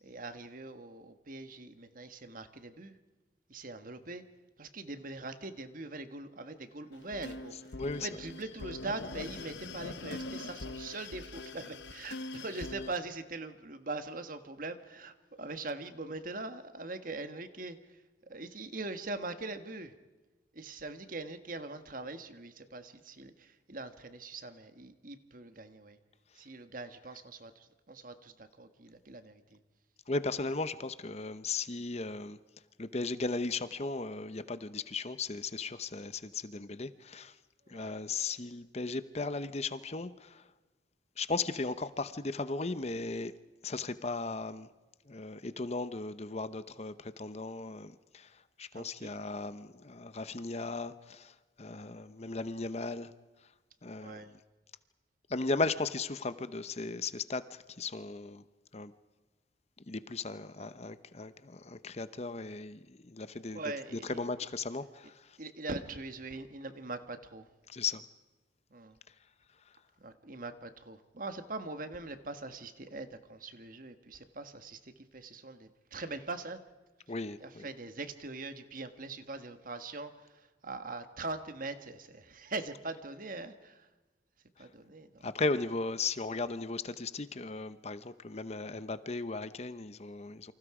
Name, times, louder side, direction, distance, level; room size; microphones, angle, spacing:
voice 1, 0.0-3.0 3.5-4.2 4.6-19.9 20.5-26.0 26.3-29.6 37.7-37.9 48.7-49.1 54.0-54.3 63.5-64.2 65.4-67.5 68.7-69.0 70.0-76.6 77.4-83.9 84.6-85.3, right 2 dB, 50° right, 1.5 m, -42 dB
sound 1, 6.9-12.9, left 2 dB, 70° left, 1.2 m, -43 dB
voice 2, 7.8-8.1 30.1-32.4 32.8-37.4 37.7-40.5 41.2-43.3 43.6-44.7 45.1-53.1 53.8-54.3 55.3-58.4 58.7-58.9 59.9-63.6 64.0-65.4 67.7-68.0 77.1-77.7 84.6-84.7 85.2-90.5, left 3 dB, 35° left, 0.8 m, -36 dB
28.5 x 25.5 x 4.9 m
head